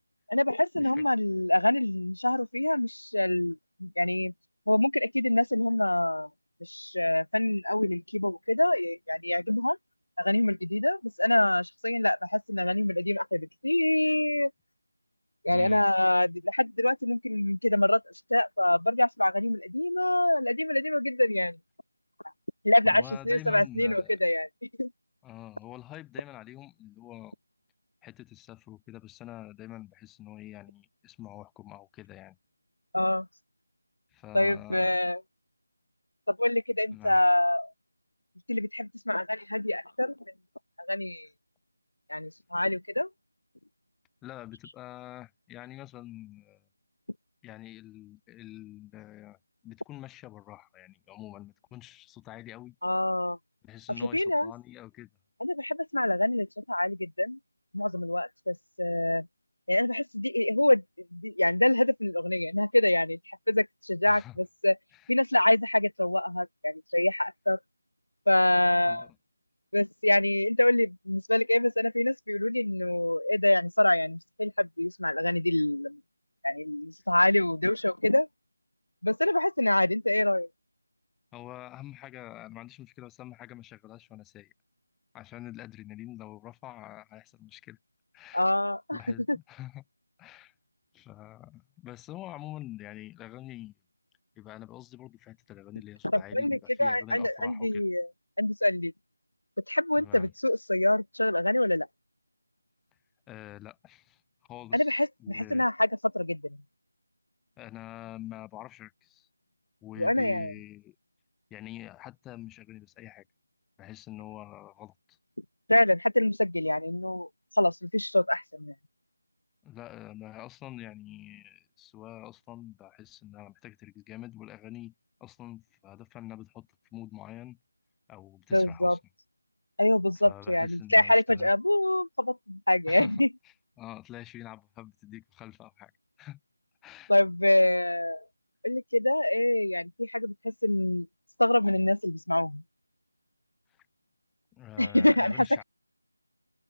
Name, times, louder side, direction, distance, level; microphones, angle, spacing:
voice 1, 0.3-4.3 4.7-6.3 6.6-9.8 10.2-14.5 15.4-18.0 18.3-21.6 22.6-24.5 24.8-24.9 32.9-33.3 34.3-35.2 36.3-37.7 38.5-40.1 40.8-41.3 42.1-43.1 52.8-53.4 54.0-54.5 55.4-57.4 57.7-59.3 59.7-60.8 61.1-63.2 63.5-64.7 65.1-67.6 68.3-69.1 69.7-76.0 76.4-78.3 79.0-80.5 88.3-89.0 89.3-89.4 96.1-98.1 98.4-98.9 99.7-101.9 104.7-105.9 106.1-106.4 110.0-110.5 115.7-117.3 117.6-118.7 128.5-129.0 129.8-133.3 137.1-138.2 138.6-141.1 141.4-142.6 144.8-145.6, left 1 dB, 75° left, 4.6 m, -25 dB
voice 2, 15.5-15.8 22.8-24.2 25.2-27.3 28.0-32.4 34.1-34.9 36.9-37.2 44.2-46.6 47.4-49.4 49.6-52.8 53.6-55.1 64.0-64.4 64.9-65.1 68.8-69.1 81.3-84.5 85.1-87.8 88.1-88.4 88.9-89.8 90.2-90.5 90.9-93.7 94.4-97.8 100.0-100.3 103.3-104.2 104.5-105.7 107.6-109.3 109.8-110.9 111.5-113.2 113.8-115.2 119.6-124.9 125.2-127.6 128.1-129.0 130.2-131.5 132.9-135.9 136.2-136.4 136.8-137.1 143.8-143.9 144.6-145.6, left 15 dB, 10° left, 4.5 m, -46 dB
figure-of-eight pair, 165°, 0 cm